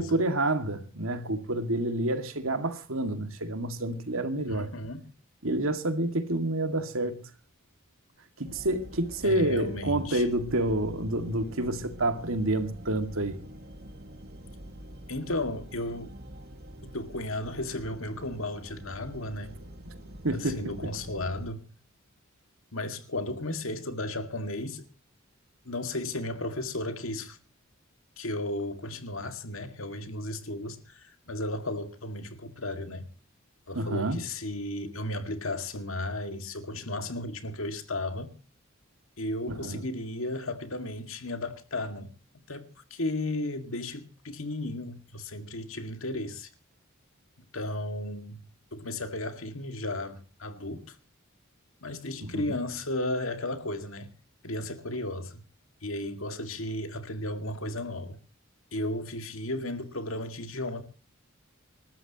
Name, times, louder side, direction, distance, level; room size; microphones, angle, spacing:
voice 1, 0.0-4.7 5.4-7.3 8.4-13.4 20.2-20.7 33.7-34.2 39.5-39.9 52.2-52.6, right 1 dB, 85° right, 2.2 m, -28 dB
voice 2, 4.5-5.1 9.2-10.3 15.1-16.1 16.8-19.6 20.3-21.7 22.7-24.9 25.7-27.4 28.2-33.1 33.7-38.4 39.2-42.1 42.5-46.5 47.5-48.4 48.7-51.0 51.8-54.1 54.4-55.4 55.8-58.2 58.7-60.8, left 1 dB, 75° left, 2.2 m, -34 dB
sound 1, 8.4-21.5, right 1 dB, 50° right, 1.9 m, -46 dB
27.0 x 13.0 x 3.0 m
head